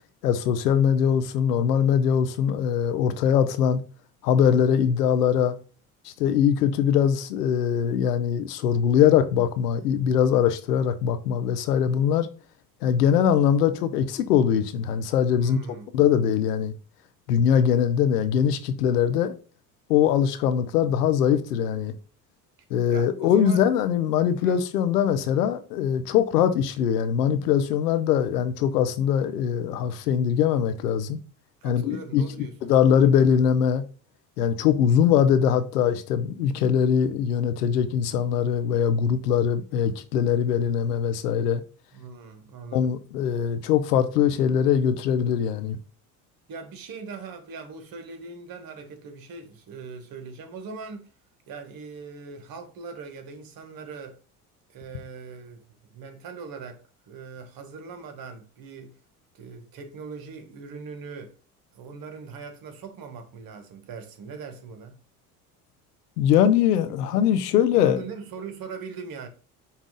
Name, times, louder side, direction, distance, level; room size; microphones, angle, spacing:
voice 1, 0.2-3.8 4.2-5.6 6.0-12.3 12.8-15.6 15.9-16.7 17.3-19.3 19.9-21.9 22.7-31.2 31.6-32.2 32.6-33.8 34.4-41.6 42.7-45.8 66.2-68.0, left 8 dB, 90° left, 0.6 m, -22 dB
voice 2, 15.4-15.9 22.9-23.7 24.4-24.6 31.6-32.7 41.9-42.9 46.5-51.1 51.5-54.2 54.7-56.8 57.1-59.0 59.3-61.3 61.7-65.0 66.8-66.9 67.7-69.3, right 5 dB, 50° right, 1.1 m, -40 dB
5.6 x 2.4 x 3.7 m
hypercardioid pair, 70°, 45 cm